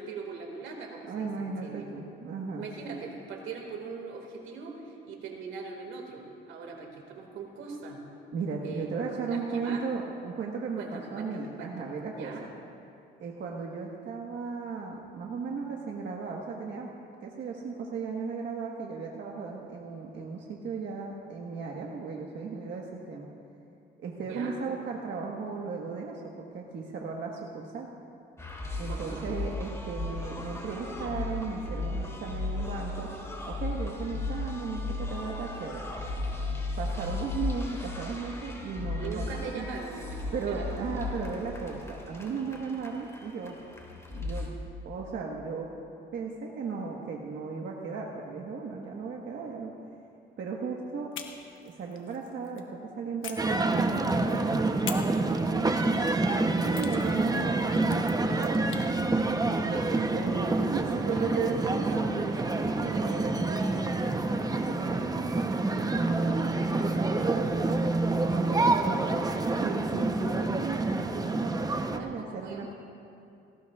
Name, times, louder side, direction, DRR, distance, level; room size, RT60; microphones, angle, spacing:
voice 1, 0.0-1.9 2.6-8.0 8.6-8.9 9.3-9.9 10.8-11.9 12.1-12.4 24.2-24.6 28.8-29.3 39.0-40.8 59.6-59.9 61.1-61.3 62.4-63.7 69.2-69.4 72.0-72.7, right 4 dB, 80° right, 2 dB, 2.0 m, -41 dB
voice 2, 1.0-2.6 8.3-12.3 13.2-16.9 17.2-23.3 24.0-27.9 28.8-33.1 33.5-35.9 36.8-39.2 39.5-39.6 40.3-43.6 44.1-44.6 44.8-45.7 46.1-49.7 50.4-51.1 51.6-55.8 56.6-58.6 59.6-63.8 64.5-69.1 69.6-72.7, right 5 dB, 65° right, -1 dB, 1.4 m, -36 dB
sound 1, 28.4-44.5, left 2 dB, 15° left, 2.6 m, -36 dB
sound 2, 51.1-52.7 53.2-54.2 54.8-58.9, left 8 dB, 80° left, 1.1 m, -45 dB
sound 3, 53.4-72.0, right 2 dB, 20° right, 0.8 m, -27 dB
18.5 x 17.5 x 2.4 m, 2.6 s
cardioid pair, 90°, 20 cm